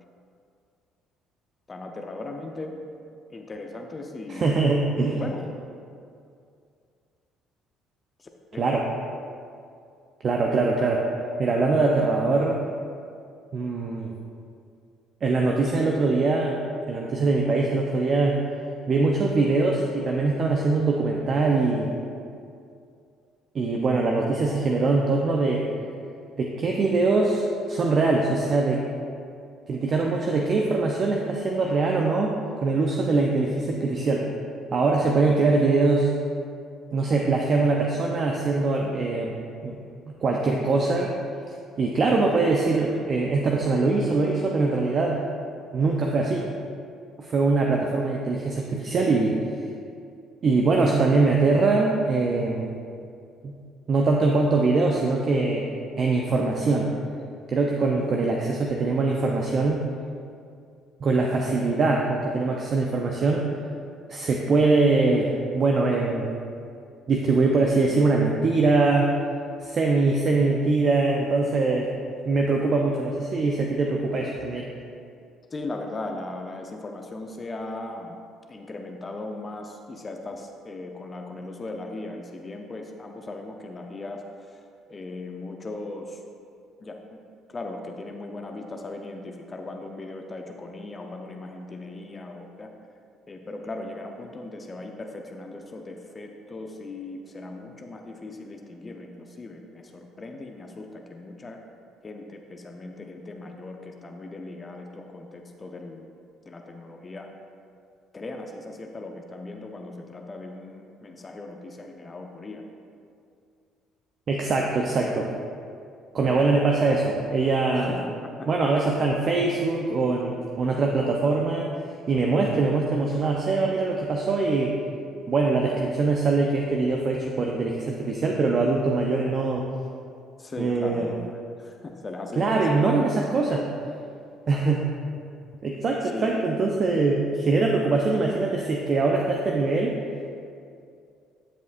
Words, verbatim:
tan aterradoramente interesantes y, bueno. Claro, claro, claro, claro. Mira, hablando de aterrador, mm, en la noticia del otro día, en la noticia de mi país el otro día, vi muchos videos y también estaban haciendo un documental y, y bueno, la noticia se generó en torno de, de qué videos son reales, o sea, de, criticaron mucho de qué información está siendo real o no con el uso de la inteligencia artificial. Ahora se pueden crear videos, no sé, plagiando a una persona, haciendo eh, cualquier cosa. Y claro, uno puede decir, eh, esta persona lo hizo, lo hizo, pero en realidad nunca fue así. Fue una plataforma de inteligencia artificial y, y bueno, eso también me aterra, eh, no tanto en cuanto a videos, sino que en información. Creo que con, con el acceso que tenemos a la información, con la facilidad con que tenemos acceso a la información, se puede, bueno, eh, distribuir, por así decir, una mentira, semi, semi mentira, entonces me preocupa mucho, no sé si, si a ti te preocupa eso también. Sí, la verdad, la, la desinformación se ha incrementado aún más y se está eh, con, la, con el uso de la guía, y si bien pues ambos sabemos que en las guías eh, muchos, ya, claro, los que tienen muy buena vista saben identificar cuando un video está hecho con I A o cuando una imagen tiene I A, o, ¿ya? Eh, pero claro, llegará un punto donde se va a ir perfeccionando esos defectos y será mucho más difícil distinguirlo. Inclusive me sorprende y me asusta que mucha gente, especialmente gente mayor que está muy desligada de estos contextos del, de la tecnología, crean a ciencia cierta lo que están viendo cuando se trata de un mensaje o noticia generado por I A. Exacto, exacto. Con mi abuela le pasa eso. Ella, bueno, a veces está en Facebook o en, en otra plataforma y me muestra, me muestra emocionada, Seba, mira lo que pasó, y bueno, en la descripción me sale que este video fue hecho por inteligencia artificial, pero los adultos mayores no... Sí, eh, claro. Se les hace claro, ignoran esas cosas. Exacto, sí. Exacto, entonces genera preocupación. Imagínate si es que ahora está a este nivel,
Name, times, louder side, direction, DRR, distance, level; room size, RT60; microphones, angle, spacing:
voice 1, 1.7-2.7 3.3-4.5 5.2-5.5 8.2-8.7 75.5-78.2 78.5-86.2 86.8-87.2 87.5-92.7 93.3-101.6 102.0-106.1 106.4-107.3 108.1-112.6 117.7-118.5 130.4-133.0 133.5-133.6 136.0-136.3, left 2 dB, 30° left, 3 dB, 0.7 m, -38 dB
voice 2, 4.3-5.2 8.6-8.9 10.2-11.1 11.4-12.6 13.5-14.1 15.2-16.6 16.9-18.4 18.9-21.9 23.5-25.7 26.4-28.8 29.7-34.3 34.7-36.1 36.9-39.4 39.6-39.7 40.1-41.1 41.8-45.2 45.7-46.4 47.2-49.4 50.4-52.7 53.4-53.5 53.9-55.6 56.0-56.9 57.5-59.8 61.0-63.4 64.1-66.3 67.1-69.1 69.6-71.9 72.2-74.7 114.3-115.3 116.1-117.9 118.5-121.7 122.1-124.7 125.3-129.6 130.6-131.1 132.4-133.6 134.5-134.8 135.6-139.9, right 3 dB, 45° right, 0 dB, 0.7 m, -23 dB
12.0 x 7.3 x 2.6 m, 2.4 s
hypercardioid pair, 50°, 0 cm